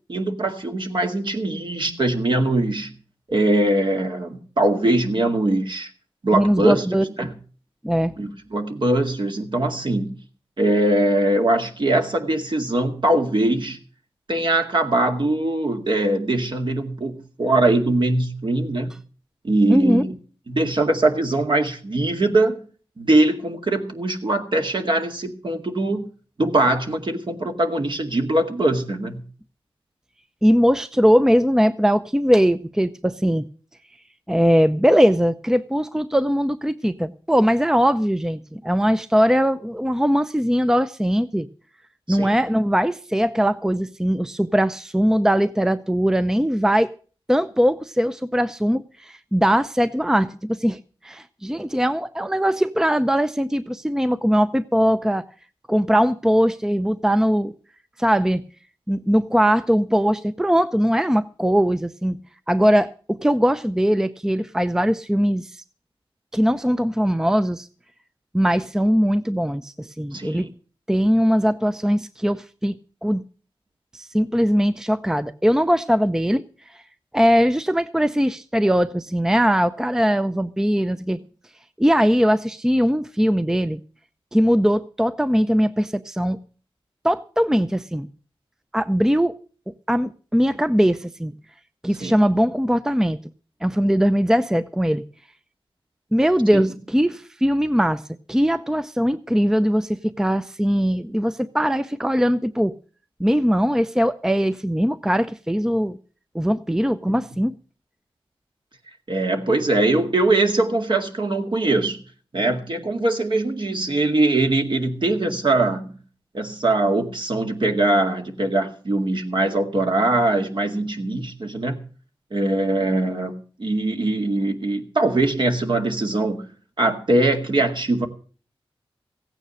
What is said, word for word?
indo para filmes mais intimistas, menos, é, talvez menos blockbusters, menos né? É. Menos blockbusters. Então, assim, é, eu acho que essa decisão talvez tenha acabado é, deixando ele um pouco fora aí do mainstream, né? E, uhum. e deixando essa visão mais vívida dele como Crepúsculo até chegar nesse ponto do, do Batman, que ele foi um protagonista de blockbuster, né? E mostrou mesmo, né, para o que veio, porque, tipo assim, é, beleza, Crepúsculo todo mundo critica. Pô, mas é óbvio, gente, é uma história, um romancezinho adolescente, não, é, não vai ser aquela coisa assim, o suprassumo da literatura, nem vai tampouco ser o suprassumo da sétima arte. Tipo assim, gente, é um, é um negocinho para adolescente ir pro cinema, comer uma pipoca, comprar um pôster, botar no, sabe, no quarto um pôster, pronto, não é uma coisa assim. Agora, o que eu gosto dele é que ele faz vários filmes que não são tão famosos, mas são muito bons, assim. Sim. Ele tem umas atuações que eu fico simplesmente chocada. Eu não gostava dele, é, justamente por esse estereótipo, assim, né? Ah, o cara é um vampiro, não sei o quê. E aí eu assisti um filme dele que mudou totalmente a minha percepção, totalmente, assim. Abriu a minha cabeça, assim, que se chama Bom Comportamento. É um filme de dois mil e dezessete com ele. Meu Deus, que filme massa. Que atuação incrível de você ficar assim, de você parar e ficar olhando, tipo, meu irmão, esse é, é esse mesmo cara que fez o, o vampiro? Como assim? É, pois é. Eu, eu, esse eu confesso que eu não conheço, né? Porque, como você mesmo disse, ele, ele, ele teve essa... essa opção de pegar, de pegar filmes mais autorais, mais intimistas, né? É, e, e, e talvez tenha sido uma decisão até criativa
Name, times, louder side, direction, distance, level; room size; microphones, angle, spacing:
voice 1, 0.1-2.9 3.3-5.9 6.2-6.8 7.2-7.3 8.2-10.1 10.6-13.8 14.3-18.9 19.4-20.1 20.5-22.6 23.0-26.0 26.4-29.2 42.1-42.3 70.1-70.5 92.0-92.2 96.5-96.6 107.1-107.2 109.1-112.0 112.3-115.9 116.3-121.8 122.3-123.3 123.6-126.4 126.8-128.1, right 2 dB, 55° right, 2.1 m, -21 dB
voice 2, 6.3-7.3 7.8-8.1 19.7-20.0 30.4-33.4 34.3-41.5 42.1-46.9 47.3-55.2 55.7-57.5 58.0-58.4 58.9-62.2 62.5-65.5 66.3-67.7 68.3-70.5 70.9-72.8 73.0-73.2 73.9-76.4 76.7-76.8 77.1-81.2 81.8-83.8 84.3-86.4 87.0-88.1 88.7-89.3 89.9-91.3 91.8-93.2 93.6-95.0 96.1-98.0 98.3-102.7 103.2-106.0 106.3-107.5, equal, 5° right, 0.6 m, -20 dB
15.5 x 9.1 x 6.4 m
wide cardioid pair, 65°, 10 cm